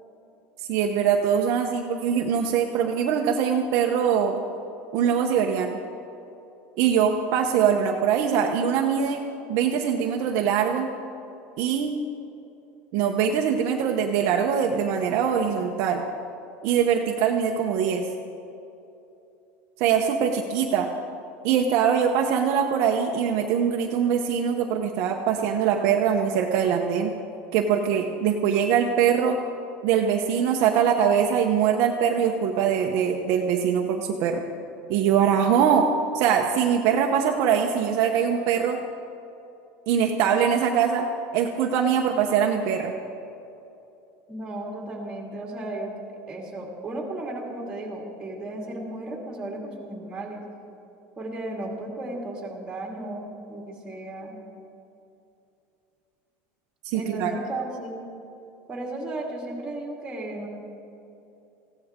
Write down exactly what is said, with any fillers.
Sí, es verdad, todos son así, porque no sé, pero aquí por mi casa hay un perro, un lobo siberiano, y yo paseo a Luna por ahí, o sea, Luna mide veinte centímetros de largo y, no, veinte centímetros de, de largo de, de manera horizontal, y de vertical mide como diez. O sea, ella es súper chiquita. Y estaba yo paseándola por ahí y me mete un grito un vecino que porque estaba paseando la perra muy cerca del andén, que porque después llega el perro del vecino, saca la cabeza y muerde al perro y es culpa de, de- del vecino por su perro. Y yo, arajo, o sea, si mi perra pasa por ahí, si yo sé que hay un perro inestable en esa casa, es culpa mía por pasear a mi perra. No, totalmente. O sea, ellos- eso, uno por lo menos, como te digo, ellos deben ser muy responsables con sus animales, porque de no, pues pueden causar un daño, lo que sea. Sí, Entonces, o claro. sea, sí. Por eso, o sea, yo siempre digo que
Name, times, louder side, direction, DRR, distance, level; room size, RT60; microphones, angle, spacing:
voice 1, 0.7-4.4 4.9-5.8 6.8-9.2 9.5-10.9 11.6-12.0 12.9-16.0 16.6-18.1 19.8-20.9 21.4-27.1 27.5-29.4 29.8-34.4 34.9-35.9 36.1-38.8 39.9-41.1 41.3-42.9 56.8-57.3, right 8 dB, 50° right, 2 dB, 0.9 m, -22 dB
voice 2, 44.3-45.9 46.3-50.4 51.2-54.3 56.9-58.0 58.7-60.5, right 2 dB, 10° right, -1 dB, 2.3 m, -34 dB
19.5 x 15.5 x 3.7 m, 2.8 s
cardioid pair, 175°, 6 cm